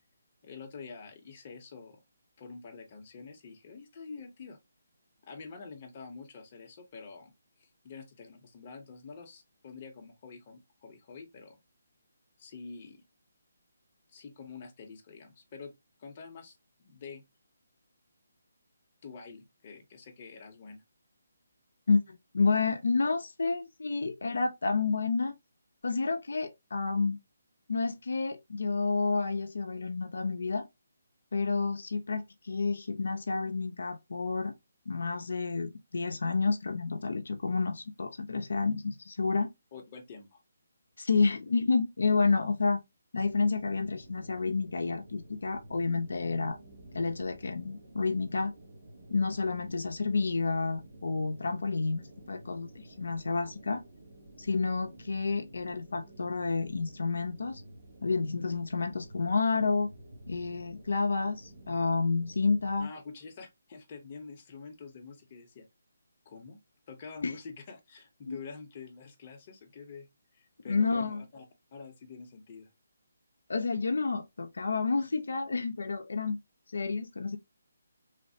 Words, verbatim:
El otro día hice eso por un par de canciones y dije, oye, está divertido. A mi hermana le encantaba mucho hacer eso, pero yo no estoy tan acostumbrado, entonces no los pondría como hobby, hobby, hobby, pero sí, sí como un asterisco, digamos. Pero contame más de tu baile, que, que sé que eras buena. Bueno, no sé si era tan buena. Considero que am, no es que yo haya sido bailarina toda mi vida, pero sí practiqué gimnasia rítmica por más de diez años. Creo que en total he hecho como unos doce trece años, no estoy segura. Uy, buen tiempo. Sí, y bueno, o sea, la diferencia que había entre gimnasia rítmica y artística, obviamente era el hecho de que en rítmica no solamente es hacer viga o trampolín, ese tipo de cosas de gimnasia básica, sino que era el factor de instrumentos. Había distintos instrumentos como aro, eh, clavas, am, cinta. Ah, pucha, yo estaba entendiendo instrumentos de música y decía, ¿cómo? ¿Tocaban música durante las clases o qué? De... Pero bueno, No, ahora, ahora sí tiene sentido. o sea, yo no tocaba música, pero eran series con ese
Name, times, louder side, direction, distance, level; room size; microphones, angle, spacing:
voice 1, 0.4-2.0 2.4-4.6 5.2-7.3 7.6-11.6 12.4-13.0 14.1-15.7 16.0-17.2 19.0-20.8 39.7-40.4 62.8-65.7 66.2-66.6 66.9-71.5 71.7-72.7, left 5 dB, 30° left, 0.8 m, -47 dB
voice 2, 21.9-25.3 25.8-27.2 27.7-30.7 31.3-34.5 34.9-39.5 41.0-42.8 43.1-46.6 46.9-48.5 49.1-53.8 54.4-57.6 58.0-59.9 60.3-62.9 67.2-67.3 68.3-68.4 70.7-71.2 73.5-76.4 76.7-77.4, left 4 dB, 75° left, 0.5 m, -30 dB
sound 1, 43.2-62.8, right 1 dB, 40° right, 1.1 m, -52 dB
3.1 x 2.1 x 2.7 m
hypercardioid pair, 170°, 0 cm